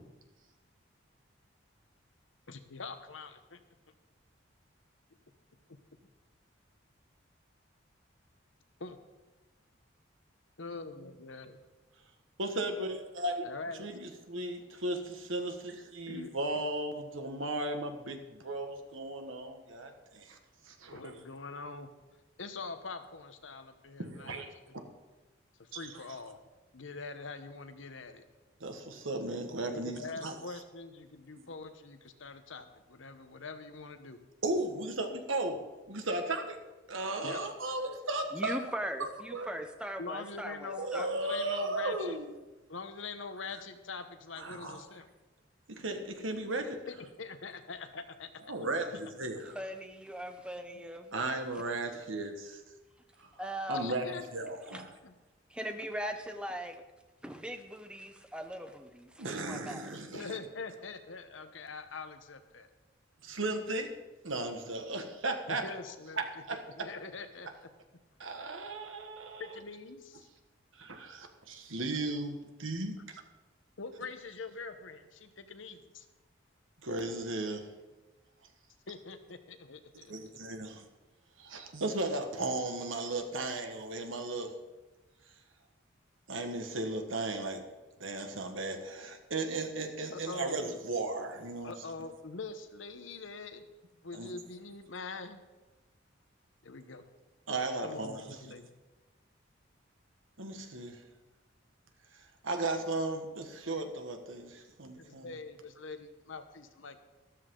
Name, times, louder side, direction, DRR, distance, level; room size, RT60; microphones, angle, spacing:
voice 1, 2.5-3.6 5.7-5.8 8.8-9.0 10.6-11.6 13.4-13.9 16.1-16.6 20.9-21.9 22.4-24.8 25.6-26.4 26.7-28.2 29.7-34.2 37.2-37.4 40.0-42.2 42.7-45.1 46.9-48.3 48.6-48.7 51.5-51.6 53.7-55.1 60.1-62.7 65.5-66.2 66.8-67.7 69.4-70.3 73.8-76.1 78.9-80.3 80.6-80.7 90.1-90.6 91.6-93.6 94.0-95.4 96.6-97.0 97.8-98.7 105.0-107.0, left 4 dB, 80° left, 9 dB, 1.1 m, -44 dB
voice 2, 12.4-13.5 13.8-20.4 20.6-21.1 24.0-24.5 25.7-25.8 28.6-30.4 34.4-35.6 35.9-36.6 36.9-38.7 39.0-39.5 40.8-42.3 44.4-44.8 45.7-46.8 48.5-49.6 51.1-52.6 53.2-53.3 53.7-54.1 54.3-54.9 59.2-60.4 63.2-63.9 64.2-65.6 66.2-66.9 68.2-69.5 70.8-73.2 76.8-77.7 80.1-80.9 81.4-84.5 86.3-87.6 88.0-91.7 94.1-94.3 97.5-98.4 100.4-101.0 102.4-105.4, right 2 dB, 85° right, 5 dB, 1.7 m, -36 dB
voice 3, 38.3-41.1 49.5-51.4 53.4-53.9 54.7-54.8 55.5-56.8 57.2-60.0, equal, 5° right, 6 dB, 0.9 m, -40 dB
13.5 x 13.0 x 3.9 m, 1.2 s
head